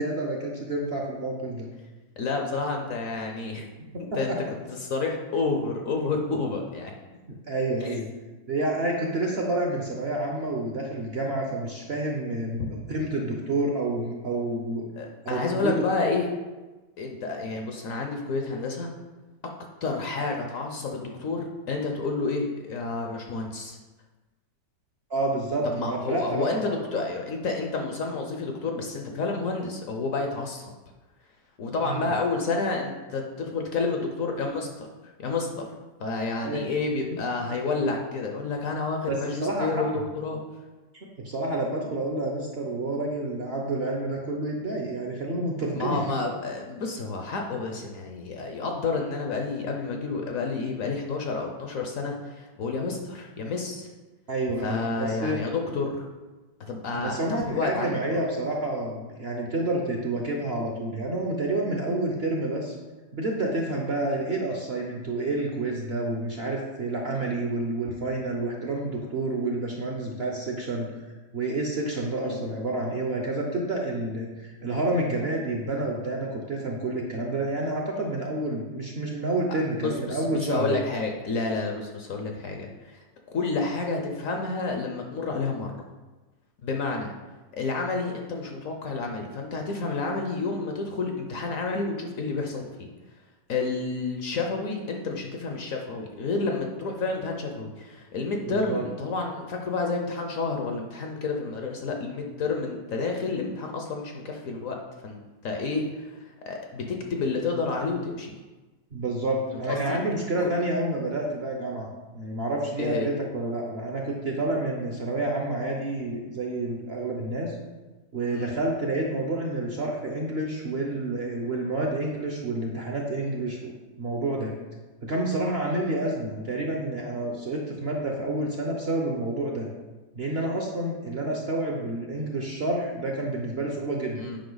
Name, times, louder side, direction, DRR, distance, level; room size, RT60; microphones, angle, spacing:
voice 1, 0.0-1.7 3.9-4.2 7.3-8.1 8.5-12.6 12.9-14.9 15.2-15.7 25.1-27.0 31.8-32.0 36.4-36.6 39.1-39.8 41.2-46.0 54.3-55.4 56.9-62.7 63.1-70.9 71.3-80.8 98.5-98.8 108.9-111.9 112.1-117.5 118.1-124.5 125.0-129.7 130.2-134.2, right 2 dB, 45° right, 0 dB, 0.9 m, -29 dB
voice 2, 2.2-3.7 4.0-4.3 4.7-6.9 7.8-8.0 12.6-12.7 15.0-16.3 17.0-18.9 19.8-23.8 25.6-30.7 31.6-34.9 35.2-35.7 36.0-39.9 40.2-40.4 45.7-53.9 54.6-56.0 56.7-58.2 72.2-72.4 79.5-83.0 83.3-85.7 86.6-87.1 87.5-92.9 93.5-104.8 105.0-106.1 106.5-108.3 109.7-110.0 110.4-110.5 112.8-113.1 118.3-118.5 134.2-134.4, left 3 dB, 60° left, 2 dB, 1.0 m, -30 dB
8.7 x 5.4 x 4.0 m, 1.2 s
omnidirectional pair, 1.9 m